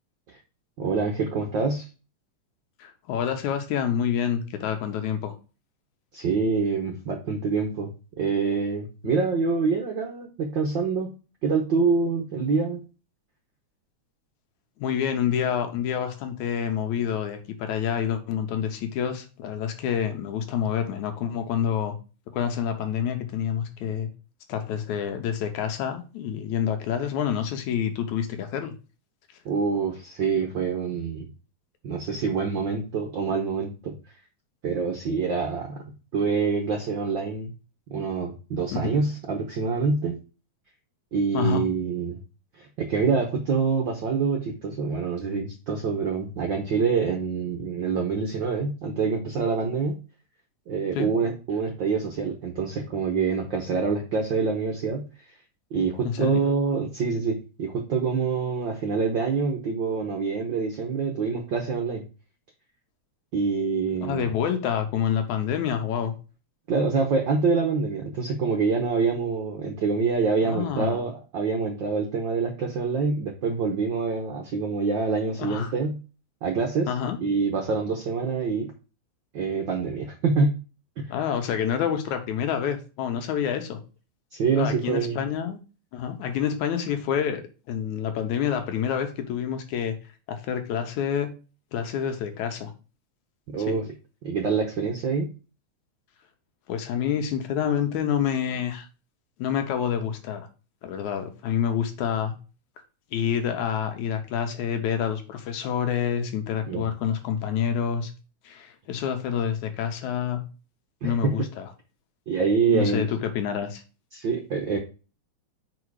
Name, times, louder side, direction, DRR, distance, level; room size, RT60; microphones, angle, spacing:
voice 1, 0.8-1.9 6.1-7.9 8.2-11.1 11.4-12.8 29.4-31.3 31.8-33.9 34.6-35.8 36.1-37.5 37.9-40.1 41.1-42.2 42.6-50.0 50.7-55.0 55.7-62.0 63.3-64.3 66.7-76.0 76.4-76.9 77.2-78.7 79.3-80.6 81.0-81.1 84.3-85.2 93.5-93.8 94.2-95.3 106.7-106.9 111.0-111.3 112.3-113.1 114.1-114.8, right 5 dB, 70° right, 2 dB, 1.1 m, -26 dB
voice 2, 2.8-5.3 9.0-9.1 14.8-22.0 22.3-24.1 24.5-28.8 38.7-39.0 41.3-41.7 51.0-51.1 56.0-56.4 64.0-66.1 70.4-71.0 75.4-75.7 76.9-77.2 81.1-83.8 84.6-85.6 85.9-90.0 90.3-91.3 91.7-92.7 93.7-93.8 96.7-98.9 99.4-100.5 100.8-102.4 103.1-108.1 108.4-110.5 111.0-111.7 112.7-113.8, left 8 dB, 80° left, 6 dB, 2.3 m, -28 dB
5.0 x 4.9 x 4.7 m, 0.33 s
omnidirectional pair, 3.5 m